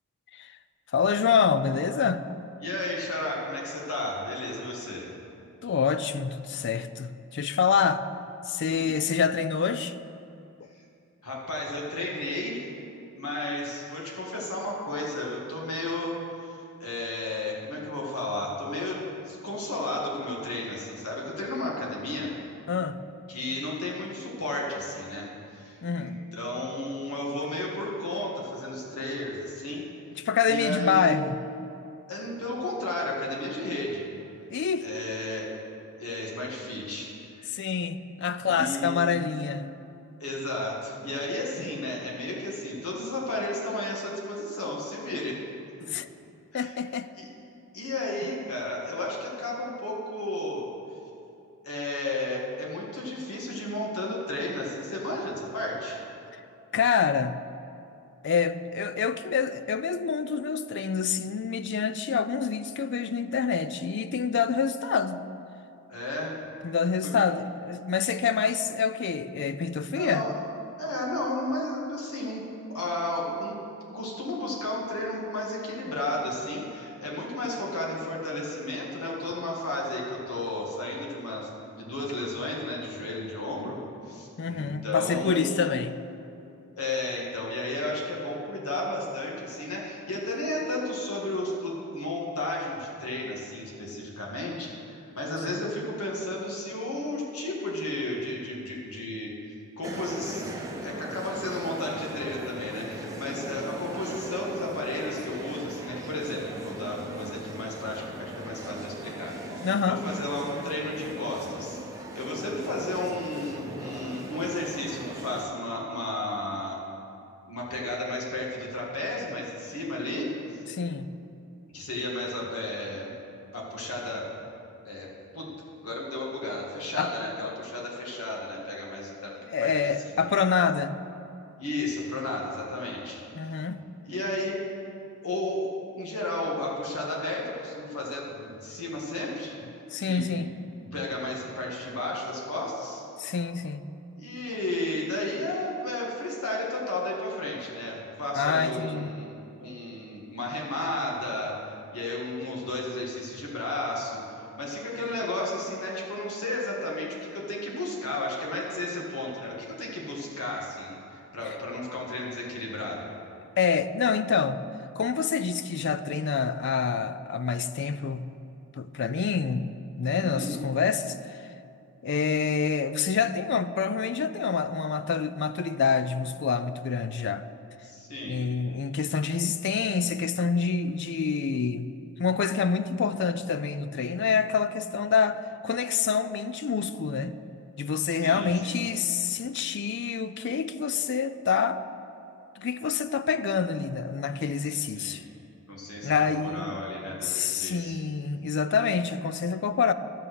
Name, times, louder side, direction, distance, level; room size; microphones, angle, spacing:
voice 1, 0.9-2.3 5.6-8.0 8.5-10.0 22.7-23.0 25.8-26.2 30.2-31.4 34.5-34.9 37.5-39.7 45.9-46.1 46.5-47.1 56.7-57.4 58.2-65.2 66.6-70.2 84.4-85.9 95.5-95.6 109.6-110.0 120.7-121.1 127.0-127.1 127.4-127.5 129.4-130.9 133.3-133.8 139.9-140.5 143.2-143.8 148.3-149.1 163.6-164.6 165.0-168.2 168.7-169.7 170.0-171.5 172.0-177.5 178.3-181.9 182.2-187.4 187.8-191.8 192.6-195.2 196.0-196.8 197.2-199.9, left 6 dB, 50° left, 0.3 m, -26 dB
voice 2, 2.6-5.1 8.6-8.9 11.2-12.7 13.1-22.3 23.3-29.9 30.5-31.1 32.1-34.1 34.8-35.6 36.0-37.5 38.5-39.1 40.2-45.4 46.5-46.7 47.2-47.3 47.7-50.7 51.6-56.0 65.9-66.4 67.0-67.1 69.9-70.4 70.8-73.5 73.9-81.5 81.8-83.8 84.0-85.7 86.8-99.3 99.8-116.8 117.5-120.6 121.7-123.2 123.5-124.3 124.8-125.1 125.3-125.5 125.8-129.3 129.6-129.7 130.1-130.3 131.6-133.2 133.5-133.6 134.0-134.6 135.2-139.6 140.0-140.4 140.9-143.1 144.2-163.0 170.1-170.6 177.8-178.4 188.2-188.7 194.9-195.2 195.7-198.0, left 2 dB, 85° left, 2.0 m, -33 dB
Crowd Noise, 99.8-115.4, right 1 dB, 15° right, 0.7 m, -39 dB
13.0 x 5.5 x 6.3 m
head